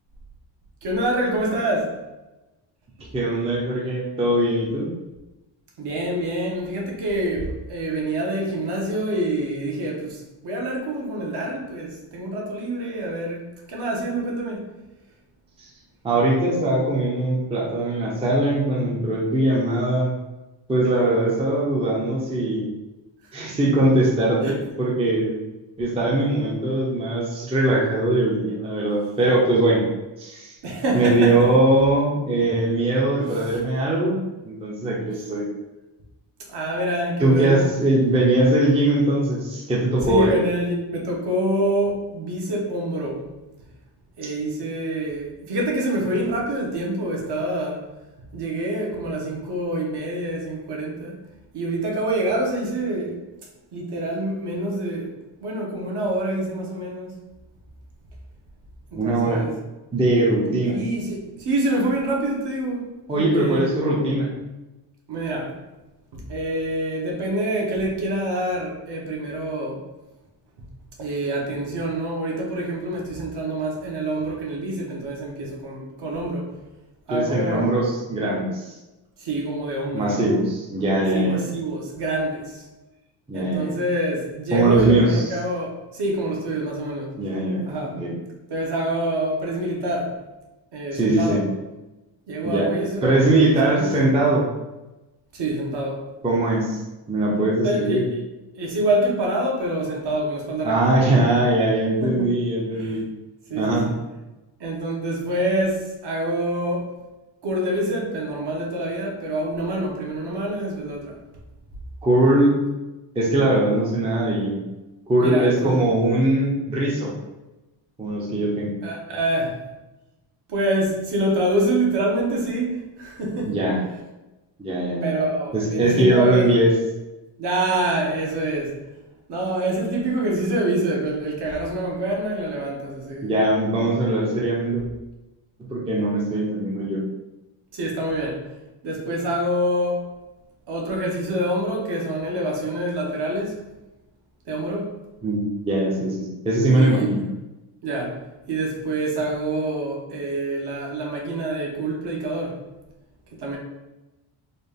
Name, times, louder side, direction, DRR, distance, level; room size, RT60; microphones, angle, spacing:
voice 1, 0.8-2.0 5.8-14.7 24.4-24.6 30.6-31.5 33.2-33.3 36.5-37.7 39.9-43.3 44.2-47.8 48.3-51.1 51.5-53.2 53.7-55.1 55.4-57.1 58.9-59.6 60.7-62.9 63.1-63.8 65.1-65.6 66.1-69.8 71.0-76.5 77.1-77.7 79.2-80.1 81.1-82.6 83.3-87.2 87.6-87.9 88.5-90.1 90.7-91.4 92.3-93.3 93.6-93.9 95.3-96.0 97.6-98.2 98.6-100.8 102.0-102.3 102.7-103.0 103.5-104.0 104.6-106.9 107.4-111.2 115.2-115.8 118.8-119.6 120.5-123.6 125.0-126.6 127.4-128.8 129.3-133.3 137.7-138.5 138.8-140.1 140.7-143.6 144.5-144.9 146.7-147.1 147.8-148.2 148.5-152.6 153.3-153.6, right 1 dB, 55° right, -2 dB, 1.0 m, -26 dB
voice 2, 3.1-4.9 16.0-20.1 20.7-22.7 23.3-25.4 25.8-29.8 30.2-30.5 30.9-34.2 34.4-35.5 37.2-40.3 58.9-59.4 59.9-60.8 63.1-64.3 77.1-78.7 79.9-81.5 83.3-83.7 84.5-85.3 87.2-88.1 90.9-91.5 92.4-92.7 93.0-94.5 96.2-96.8 97.1-98.0 100.6-103.1 103.6-103.9 112.0-112.6 113.2-114.6 115.1-117.1 118.0-118.7 123.4-123.8 124.6-125.1 125.5-126.7 133.2-134.8 135.7-137.0 145.2-147.2, right 1 dB, 15° right, -4 dB, 0.5 m, -21 dB
4.0 x 2.3 x 3.4 m, 1.0 s
wide cardioid pair, 175°, 48 cm